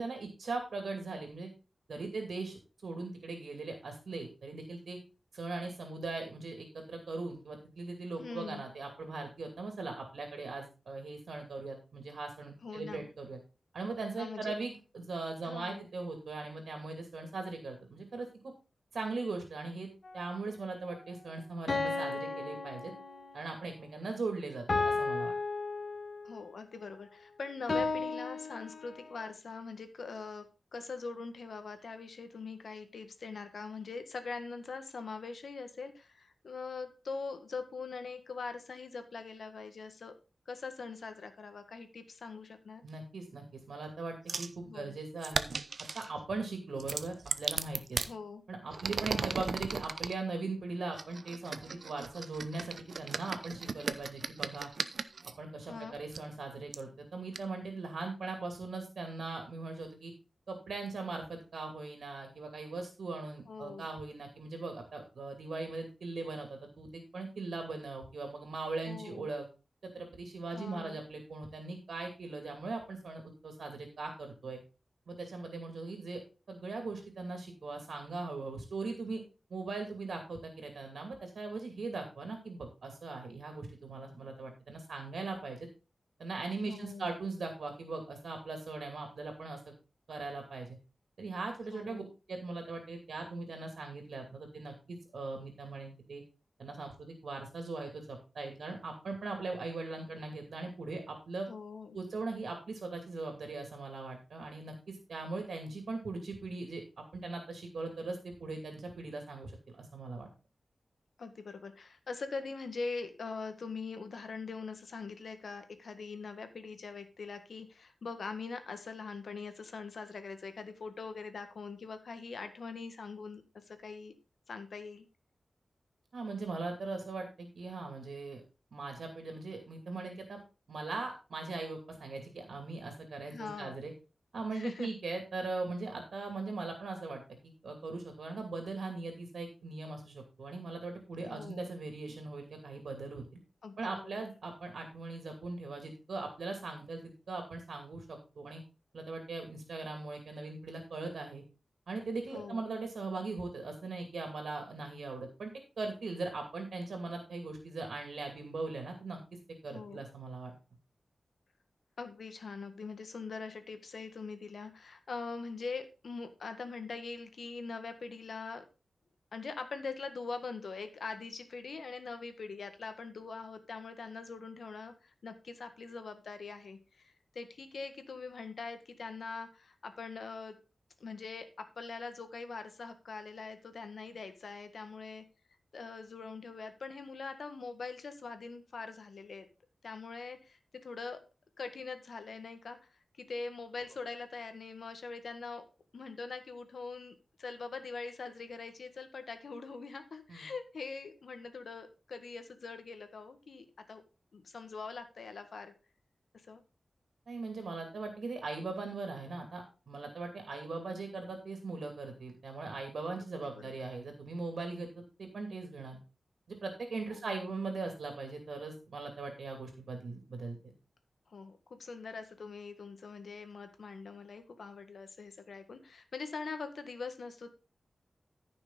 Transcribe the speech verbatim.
त्यांना इच्छा प्रगट झाली. म्हणजे जरी ते देश सोडून तिकडे गेलेले असले, तरी देखील ते सण आणि समुदाय म्हणजे एकत्र करून किंवा तिथली तिथली लोकं बघा हं. ना, ते आपण भारतीय आहोत ना, मग चला आपल्याकडे आज अ, हे सण करूयात, म्हणजे हा सण हो ना. सेलिब्रेट करूयात आणि मग त्यांचा हां, एक म्हणजे ठराविक ज जमाय हां. तिथे होतोय आणि मग त्यामुळे ते सण साजरे करतात. म्हणजे खरंच ही खूप चांगली गोष्ट आहे आणि हे त्यामुळेच मला तर वाटते सण समारंभ साजरे केले पाहिजेत. कारण आपण एकमेकांना जोडले जातो, असं मला वाटतं. हो, अगदी बरोबर. पण नव्या पिढीला सांस्कृतिक वारसा म्हणजे क अ, कसं जोडून ठेवावा त्याविषयी तुम्ही काही टिप्स देणार का? म्हणजे सगळ्यांचा समावेशही असेल, अ, तो जपून आणि एक वारसाही जपला गेला पाहिजे, असं कसा सण साजरा करावा? काही टिप्स सांगू शकणार? नक्कीच, नक्कीच. मला आता वाटतं, की खूप हो. गरजेचं आहे, की आता आपण शिकलो बरोबर? आपल्याला माहिती आहे. हो. पण आपली पण एक जबाबदारी, की आपल्या नवीन पिढीला आपण ते सांस्कृतिक वारसा जोडण्यासाठी, की त्यांना आपण शिकवलं पाहिजे, की बघा आपण हां. कशाप्रकारे सण साजरे करतोय. तर मी तर म्हणते लहानपणापासूनच त्यांना मी म्हणू शकतो, की कपड्यांच्या मार्फत का होईना किंवा काही वस्तू आणून अ, का हो. होईना, की म्हणजे बघ आता अ, दिवाळीमध्ये किल्ले बनवतात. तर तू ते पण किल्ला बनव किंवा मग मावळ्यांची हो. ओळख छत्रपती शिवाजी महाराज हां. आपले कोण होते? त्यांनी काय केलं? ज्यामुळे आपण सण उत्सव साजरे का करतोय? मग त्याच्यामध्ये म्हणू शकतो, की जे सगळ्या गोष्टी त्यांना शिकवा, सांगा हळू-हळू. स्टोरी तुम्ही मोबाईल तुम्ही दाखवता की नाही त्यांना, मग त्याच्याऐवजी हे दाखवा ना, की बघ असं आहे. ह्या गोष्टी तुम्हाला मला तर वाटतं त्यांना सांगायला पाहिजेत. त्यांना ॲनिमेशन्स, हो. कार्टून्स दाखवा, की बघ असा आपला सण आहे, मग आपल्याला पण असं करायला पाहिजे. तर ह्या छोट्या-छोट्या हो. गोष्टी आहेत मला तर वाटते त्या तुम्ही त्यांना सांगितल्यात ना, तर ते नक्कीच अ, मी तर म्हणेन, की ते त्यांना सांस्कृतिक वारसा जो आहे तो जपता येईल. कारण आपण पण आपल्या आई-वडिलांकडून घेतला आणि पुढे आपलं हो. पोहोचवणं ही आपली स्वतःची जबाबदारी आहे असं मला वाटतं आणि नक्कीच त्यामुळे त्यांची पण पुढची पिढी जे आपण त्यांना आता शिकवलं तरच ते पुढे त्यांच्या पिढीला सांगू शकतील असं मला वाटतं. अगदी बरोबर. असं कधी म्हणजे अ, तुम्ही उदाहरण देऊन असं सांगितलंय का एखादी नव्या पिढीच्या व्यक्तीला, की "बघ आम्ही ना असं लहानपणी असं सण साजरा करायचो." एखादी फोटो वगैरे दाखवून किंवा काही आठवणी सांगून असं काही सांगता येईल? हां, म्हणजे मला तर असं वाटतं, की हां, म्हणजे माझ्या पिढी म्हणजे मी तर म्हणेन, की आता मला माझे आई-पप्पा सांगायचे, की आम्ही असं करायचो हां. साजरे. हां, म्हणजे ठीक आहे. तर अ, म्हणजे आता म्हणजे मला पण असं वाटतं, की अ, करू शकतो. कारण का बदल हा नियतीचा एक नियम असू शकतो आणि मला तर वाटतं पुढे अजून हो. त्याचं व्हेरिएशन होईल किंवा काही बदल होतील. पण अगदी आपल्या बरोबर. आपण आठवणी जपून ठेवा. जितकं आपल्याला सांगता येईल तितकं आपण सांगू शकतो आणि मला तर वाटतं Instagramमुळे किंवा नवीन पिढीला कळत आहे. आणि ते देखील आता हो. मला वाटते सहभागी होत आहेत. असं नाही की आम्हाला नाही आवडत. पण ते करतील जर आपण त्यांच्या मनात काही गोष्टी जर आणल्या, बिंबवल्या ना, तर नक्कीच ते हो. करतील असं मला वाटतं. अगदी छान. अगदी म्हणजे सुंदर अशा टिप्सही तुम्ही दिल्या. अ, म्हणजे मु आता म्हणता येईल, की नव्या पिढीला म्हणजे आपण त्यातला दुवा बनतो. एक आधीची पिढी आणि नवी पिढी यातला आपण दुवा आहोत. त्यामुळे त्यांना जोडून ठेवणं नक्कीच आपली जबाबदारी आहे. ते ठीक आहे, की तुम्ही म्हणतायत, की त्यांना आपण अ, म्हणजे आपल्याला जो काही वारसा हक्क आलेला आहे, तो त्यांनाही द्यायचा आहे. त्यामुळे अ, जुळवून ठेवूयात. पण हे मुलं आता मोबाईलच्या स्वाधीन फार झालेले आहेत. त्यामुळे ते थोडं कठीणच झालंय नाही का, की ते मोबाईल सोडायला तयार नाही. मग अशा वेळी त्यांना म्हणतो ना, की उठवून "चल बाबा दिवाळी साजरी करायची आहे, चल फटाके उडवूया." हं. हे म्हणणं थोडं कधी असं जड गेलं का हो, की आता समजवावं लागतं याला फार असं? नाही म्हणजे मला तर वाटतं, की ते आई-बाबांवर आहे ना. आता मला तर वाटते आई-बाबा जे करतात तेच मुलं करतील. त्यामुळे आई-बाबांची बरोबर. जबाबदारी आहे. जर तुम्ही मोबाईल घेतला तर ते पण तेच घेणार. म्हणजे प्रत्येक इंटरेस्ट हो. आई-बाबांमध्ये असला पाहिजे तरच मला तर वाटते या गोष्टी बदल बदलतील. हो, हो. खूप सुंदर असं तुम्ही तुमचं म्हणजे मत मांडलं. मलाही खूप आवडलं असं हे सगळं ऐकून. म्हणजे सण हा फक्त दिवस नसतो,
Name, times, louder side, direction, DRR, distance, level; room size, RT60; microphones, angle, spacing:
voice 1, 0.0-1.5 1.9-5.0 5.3-13.4 13.7-18.3 18.9-19.9 20.1-22.9 23.3-25.3 42.8-45.6 45.9-48.0 48.5-54.7 55.4-60.1 60.5-69.5 69.9-74.6 75.1-76.2 76.5-79.2 79.5-85.6 86.2-89.7 90.1-90.7 91.2-92.0 92.3-96.2 96.6-101.5 101.9-106.8 107.1-110.3 126.1-128.4 128.7-130.4 130.7-133.9 134.3-143.2 143.8-147.0 147.3-148.6 148.9-151.4 151.9-159.2 159.6-160.5 200.3-200.5 207.3-216.0 216.5-220.6, right 3 dB, 85° right, 4 dB, 2.6 m, -40 dB
voice 2, 8.2-8.6 12.6-13.1 14.2-14.5 15.4-15.9 26.2-30.5 30.7-40.1 40.4-42.8 44.6-45.0 48.1-48.4 49.1-49.4 55.6-56.0 63.5-63.9 68.8-69.3 70.5-71.0 86.6-87.1 91.7-92.1 101.5-102.0 111.2-124.1 124.5-125.0 133.3-133.8 134.5-134.9 141.2-141.7 143.6-144.1 152.3-152.6 159.6-160.0 162.0-168.6 169.3-180.5 181.0-185.2 185.7-189.4 189.8-191.2 191.6-192.9 193.2-195.6 195.9-204.0 204.3-205.7 206.5-206.6 213.2-213.6 217.0-217.4 221.3-227.5, left 4 dB, 80° left, 8 dB, 1.6 m, -43 dB
sound 1, 20.0-20.2 21.7-23.4 24.7-26.4 27.7-29.2, left 3 dB, 50° left, 1.6 m, -34 dB
sound 2, 44.3-44.5 45.2-46.1 46.8-48.1 48.7-50.1 51.0-55.3 56.1-56.2 56.7-56.8 57.3-57.4, right 4 dB, 70° right, 0.7 m, -36 dB
14.0 x 6.0 x 4.0 m, 0.32 s
wide cardioid pair, 110°, 0 cm